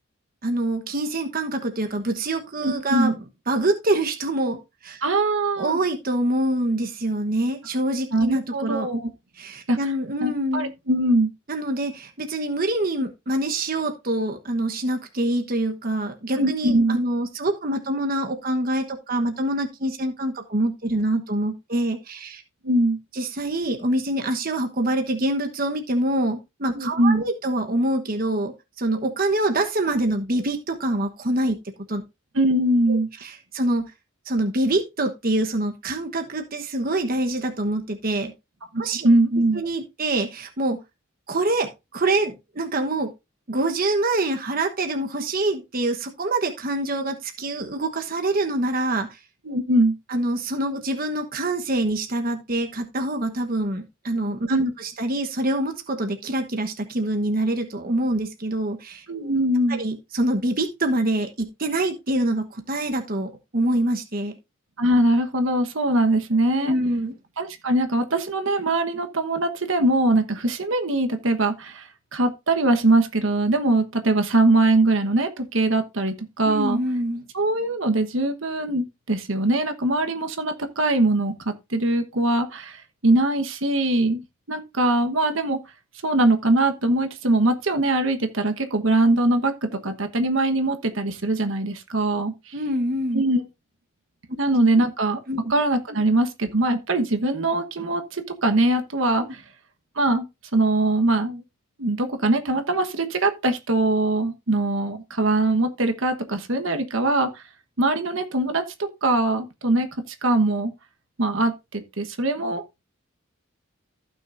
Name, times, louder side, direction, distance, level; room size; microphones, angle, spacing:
voice 1, 0.4-3.1 3.5-5.0 5.6-8.9 9.4-10.7 11.5-22.4 23.1-31.6 31.9-32.0 32.9-33.9 34.3-38.3 38.8-39.1 39.5-40.8 41.3-43.1 43.5-49.2 50.1-59.0 59.7-64.3 66.5-67.1 76.4-77.2 92.5-93.2 95.3-95.5 99.2-99.3, right 1 dB, 45° right, 1.1 m, -25 dB
voice 2, 2.6-3.1 5.0-5.8 8.1-9.1 9.7-9.8 10.2-11.3 16.4-17.0 22.6-23.0 26.7-27.2 32.3-33.1 38.7-39.6 49.4-50.0 54.5-54.7 59.1-59.8 64.8-66.7 67.4-76.8 77.3-84.2 84.5-85.6 86.0-92.6 93.1-93.5 94.4-95.2 95.5-99.4 100.0-100.3 100.5-101.4 101.8-107.4 107.8-110.7 111.2-112.6, right 2 dB, 70° right, 1.2 m, -22 dB
15.0 x 6.2 x 2.6 m
head